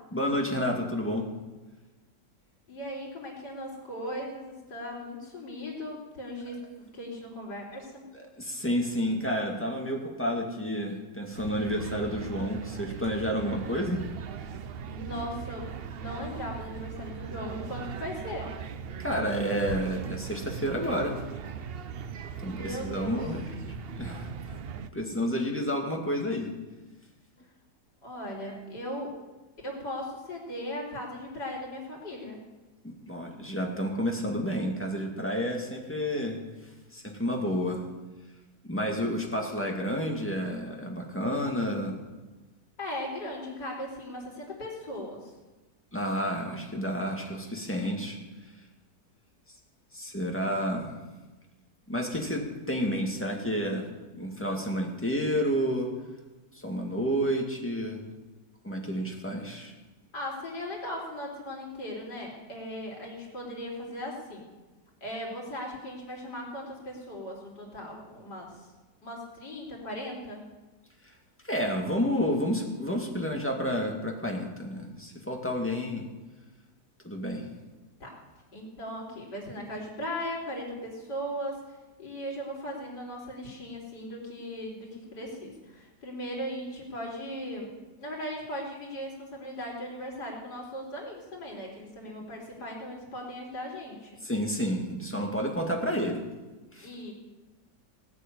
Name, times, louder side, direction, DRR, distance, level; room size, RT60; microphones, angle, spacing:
voice 1, 0.1-1.3 8.1-14.0 19.0-21.2 22.4-23.4 24.0-24.5 24.9-26.5 32.8-37.8 38.6-42.0 45.9-48.2 48.4-48.5 49.9-51.0 51.9-55.9 56.5-58.0 58.6-59.7 71.0-71.1 71.4-76.1 77.0-77.5 94.2-96.2 96.7-96.9, equal, 5° left, 0 dB, 2.3 m, -30 dB
voice 2, 2.7-8.1 14.9-15.7 15.9-18.5 22.5-23.2 28.0-29.2 29.6-32.4 42.8-45.3 60.1-64.4 65.0-68.7 69.0-70.4 78.0-78.1 78.5-81.6 82.0-87.7 88.0-94.2 96.8-97.1, equal, 90° left, -2 dB, 4.1 m, -38 dB
sound 1, 11.3-24.9, right 7 dB, 60° right, 0.6 m, -39 dB
18.5 x 6.5 x 9.4 m, 1.2 s
omnidirectional pair, 1.8 m